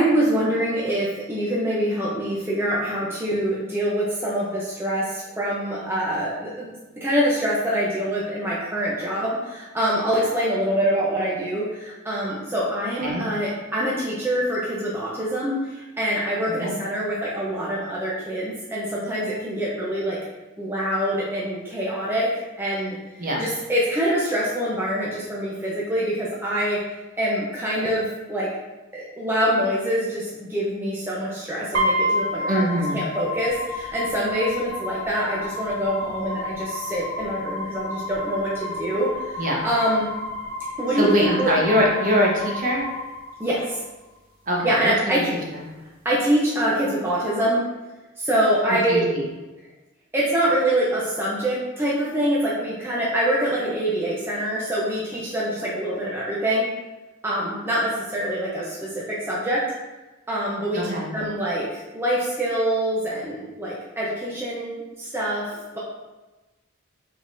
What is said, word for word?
I was wondering if you could maybe help me figure out how to deal with some of the stress from uh, the, the kind of the stress that I deal with in my current job. Um, I'll explain a little bit about what I do. Um, so I'm Okay. uh, I'm a teacher for kids with autism, and I work in a Oh, center with like a lot of other kids, and sometimes it can get really like loud and chaotic and just yes. it's kind of a stressful environment just for me physically because I am kind of like loud noises just give me so much stress and make it to the point where I just can't Mhm. focus. And some days when it's like that, I just want to go home and then I just sit in my room because I just don't know what to do. Yeah. Um, what do So you wait, I'm sorry. like? You're a you're a teacher? Yes. Okay. Yeah, What and I, I, teach you then? I teach uh, kids with autism. So What do you I teach? it's not really like a subject type of thing. It's like we kind of I work at like an A B A center, so we teach them just like a little bit of everything. Um, not necessarily like a specific subject. Um, but we teach Okay. them like life skills and like education stuff. But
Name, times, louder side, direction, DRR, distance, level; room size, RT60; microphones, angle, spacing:
voice 1, 0.0-6.7 7.0-20.2 20.6-22.3 22.6-23.0 23.4-28.5 28.9-32.7 32.9-40.1 40.8-41.5 43.4-43.8 44.6-45.3 46.0-47.6 48.2-49.0 50.1-56.7 57.2-59.6 60.3-60.8 61.1-65.8, right 1 dB, 10° right, -7 dB, 0.7 m, -25 dB
sound 1, 31.7-43.8, left 1 dB, 90° right, 1.6 m, -30 dB
voice 2, 32.5-33.0 39.4-39.6 41.0-42.9 44.5-45.2 45.5-45.6 48.7-49.2 60.7-61.1, equal, 40° right, -3 dB, 1.1 m, -23 dB
5.1 x 4.0 x 2.6 m, 1.1 s
head